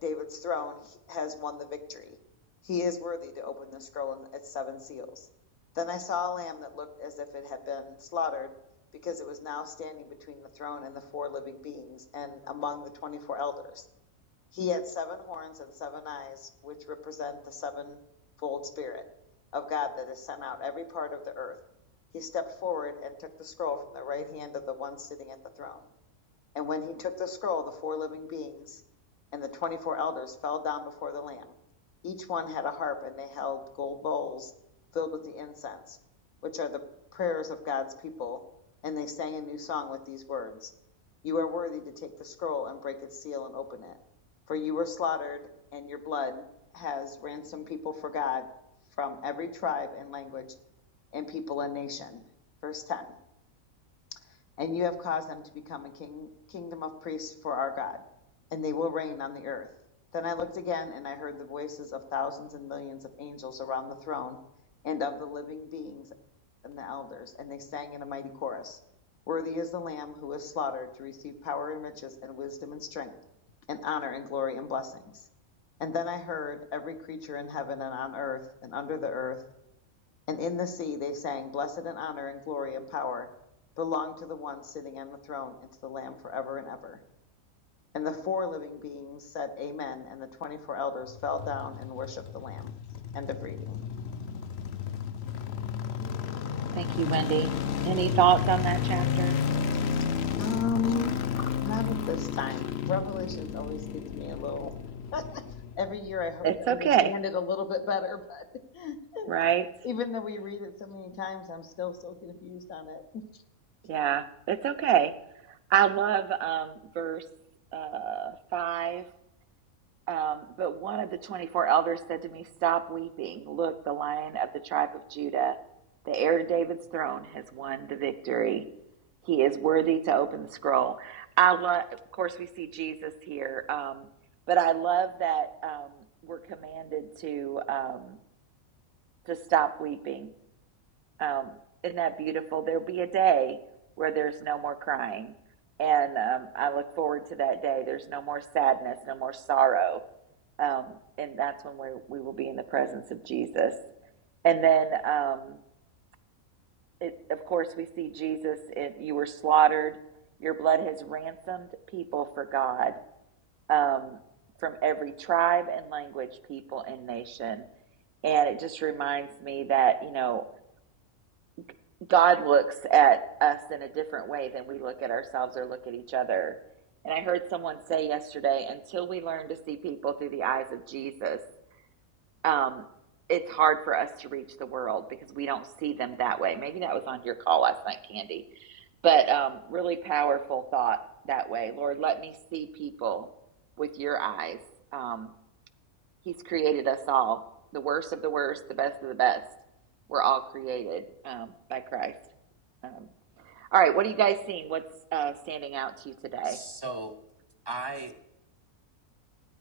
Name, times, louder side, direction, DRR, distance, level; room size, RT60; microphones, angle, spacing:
voice 1, 0.0-2.2 2.6-5.3 5.7-8.5 9.0-13.8 14.5-18.0 18.4-19.0 19.5-21.6 22.1-25.9 26.5-28.8 29.3-31.5 32.0-34.5 34.9-36.0 36.4-36.8 37.1-38.4 38.8-40.7 41.2-44.0 44.5-46.5 46.7-48.4 49.0-50.5 51.1-52.2 52.6-53.2 54.6-58.0 58.5-59.7 60.1-64.4 64.8-66.1 66.6-68.8 69.3-73.1 73.7-75.2 75.8-79.4 80.3-83.3 83.8-87.0 87.9-92.7 93.1-93.8 99.7-100.1 100.4-104.7 105.1-105.4 105.8-108.4 108.7-109.3 109.8-113.2, left 5 dB, 75° left, 8 dB, 1.5 m, -35 dB
sound 1, 91.1-106.3 106.6-106.7, left 7 dB, 60° left, 0.8 m, -32 dB
voice 2, 96.7-97.5 97.8-99.4 106.4-107.1 109.3-109.7 113.9-115.1 115.7-117.2 117.7-119.0 120.1-125.6 126.0-128.6 129.3-131.9 132.1-134.1 134.5-135.9 136.2-138.2 139.3-140.3 141.2-141.6 141.8-143.6 144.0-145.3 145.8-150.0 150.6-153.8 154.4-155.6 157.0-160.0 160.4-163.0 163.7-164.2 164.6-167.6 168.2-170.5 172.1-176.5 177.0-181.4 182.4-182.9 183.3-188.4 188.7-193.3 193.8-194.6 194.9-195.3 196.3-197.4 197.7-199.4 200.1-202.1 202.8-203.1 203.6-204.9 205.1-206.6, right 9 dB, 75° right, 12 dB, 1.2 m, -28 dB
voice 3, 206.4-207.1 207.7-208.1, right 2 dB, 30° right, 7 dB, 0.4 m, -36 dB
16.5 x 9.6 x 4.8 m, 0.85 s
omnidirectional pair, 1.5 m